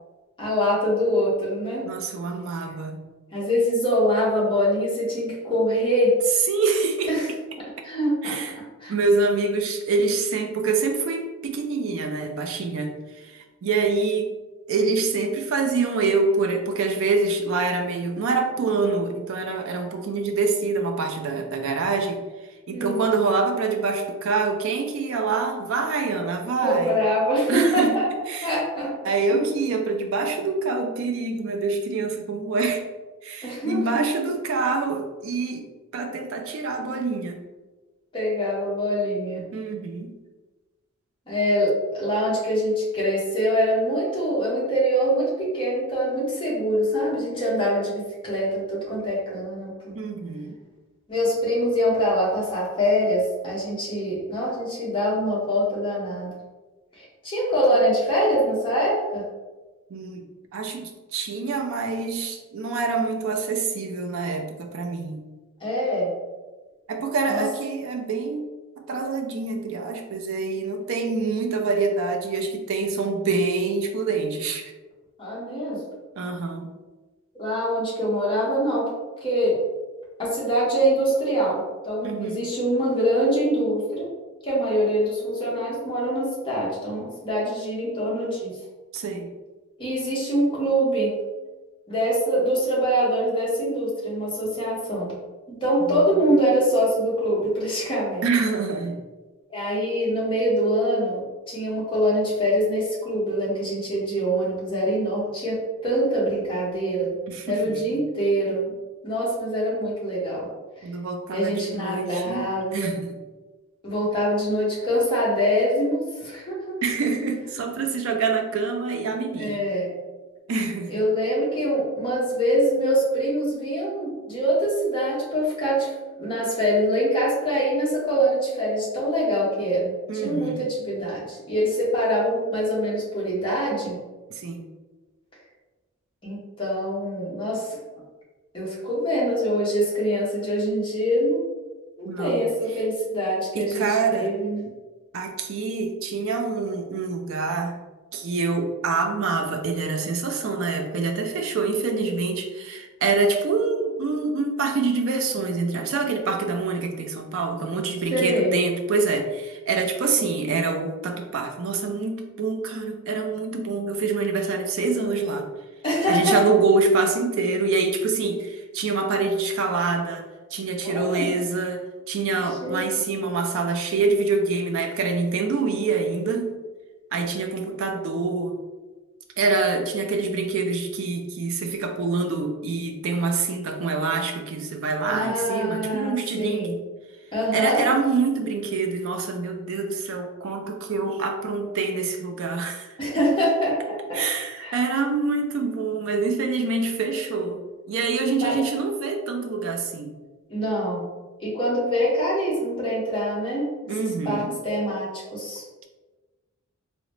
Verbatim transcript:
a lata do outro, né? Nossa, eu amava. Às vezes isolava a bolinha, você tinha que correr. Sim, meus amigos, eles sempre, porque eu sempre fui pequenininha, né, baixinha. E aí eles sempre faziam eu, por, porque às vezes lá era meio, não era plano, então era, era um pouquinho de descida uma parte da, da garagem. Então Hum, quando rolava para debaixo do carro, quem que ia lá? Vai, Ana, vai. cobrava. Aí eu que ia para debaixo do carro, perigo, meu Deus, criança como é. Embaixo do carro e para tentar tirar a bolinha. Pegava a bolinha. Uhum. É, lá onde que a gente cresceu era muito, é um interior muito pequeno, então era muito seguro, sabe? A gente andava de bicicleta, tudo quanto é canto. Uhum. Meus primos iam pra lá passar férias, a gente, não, a gente dava uma volta danada. Tinha colônia de férias nessa época? Hum, acho que tinha, mas não era muito acessível na época para mim. É, É porque era- nossa, aqui é bem atrasadinho, entre aspas, e aí não tem muita variedade e as que tem são bem excludentes. ah, mesmo. Aham. Lá onde que eu morava, não, porque a cidade é industrial. Então, Uhum. existe uma grande indústria, que a maioria dos funcionários moram na cidade. Então, a cidade gira em torno disso. Sei. E existe um clube dessa, dos trabalhadores dessa indústria, uma associação. Então, todo Uhum. mundo era sócio do clube, praticamente. E aí, no meio do ano, tinha uma colônia de férias nesse clube. Eu lembro que a gente ia de ônibus, era enorme, tinha tanta brincadeira, era o dia inteiro. Nossa, mas era muito legal. Quando E a voltava de gente noite, nadava, voltava de noite cansadésimos. só para se jogar na cama e a mimir. É, eu lembro que umas vezes meus primos vinham de outra cidade para ficar de- nas férias lá em casa para ir nessa colônia de férias, tão legal que era. Tinha muita Uhum. atividade. E eles separavam mais ou menos por idade. Sim. Então, nossa, eu fico vendo assim, hoje as crianças de hoje em dia não, não têm Não. essa felicidade que a E gente cara, teve, né? aqui tinha um, um lugar que eu amava. Ele era a sensação na época. Ele até fechou, infelizmente. Era tipo um, um- um parque de diversões, entre aspas. Sabe aquele parque da Mônica que tem em São Paulo, com um monte de brinquedo Sei. dentro? Pois é. Era tipo assim, era o Tatu Park. Nossa, muito bom, cara. Era muito bom. Eu fiz meu aniversário de seis anos lá. A gente alugou o espaço inteiro. E aí, tipo assim, tinha uma parede de escalada, tinha Olha, tirolesa, tinha lá em gente. cima uma sala cheia de videogame. Na época era Nintendo Wii ainda. Aí tinha computador. Era, tinha aqueles brinquedos de que, que você fica pulando e tem uma cinta com elástico que você vai lá em cima, tipo um Ah, estilingue. sim. Era, era Aham. muito brinquedo. E nossa, meu Deus do céu, quanto que eu aprontei nesse lugar. Era muito bom, mas infelizmente fechou. E aí hoje em dia a gente Mas não vê tanto lugar assim. não. E quando vê é caríssimo para entrar, né? Esses parques Uhum. temáticos.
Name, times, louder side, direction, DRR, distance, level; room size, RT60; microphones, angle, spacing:
voice 1, 0.4-1.9 3.3-6.1 7.1-7.3 7.8-8.4 8.8-8.9 22.7-23.0 26.6-28.1 28.4-28.9 29.3-29.4 33.4-34.0 38.1-39.4 41.3-49.9 51.1-56.3 56.9-59.2 65.6-66.1 67.3-67.4 75.2-75.8 77.4-78.9 79.2-79.6 80.2-84.1 84.4-88.5 89.8-91.1 91.9-95.1 95.5-98.3 99.5-107.1 107.5-108.7 109.0-110.5 111.3-112.9 113.8-116.8 119.4-119.9 120.9-125.9 126.2-134.0 136.2-137.8 138.5-141.5 142.0-144.6 158.1-158.5 165.8-166.4 170.8-171.3 172.6-172.8 185.1-186.7 187.3-187.8 193.0-194.2 194.6-194.7 198.4-198.6 200.5-201.0 201.4-203.7 204.2-205.6, equal, 25° left, -6 dB, 1.0 m, -24 dB
voice 2, 1.8-3.0 6.5-7.1 8.2-8.5 8.9-14.3 14.7-22.2 22.7-27.0 27.5-27.9 28.3-28.6 29.0-32.8 33.2-35.6 35.9-37.4 39.5-40.1 49.9-50.6 59.9-60.3 60.5-65.2 66.9-68.4 68.9-74.7 76.2-76.7 82.0-82.5 88.9-89.3 95.8-96.0 98.2-99.0 107.3-108.0 110.8-113.1 116.8-119.6 120.5-121.0 130.1-130.7 134.3-134.7 142.0-142.5 143.5-144.3 145.1-147.8 148.1-165.5 166.1-170.2 170.5-176.5 177.1-178.6 179.4-186.8 187.5-193.0 194.1-197.6 197.9-200.1 203.9-204.6, right 4 dB, 70° right, 3 dB, 0.4 m, -25 dB
3.7 x 2.0 x 3.0 m, 1.2 s
head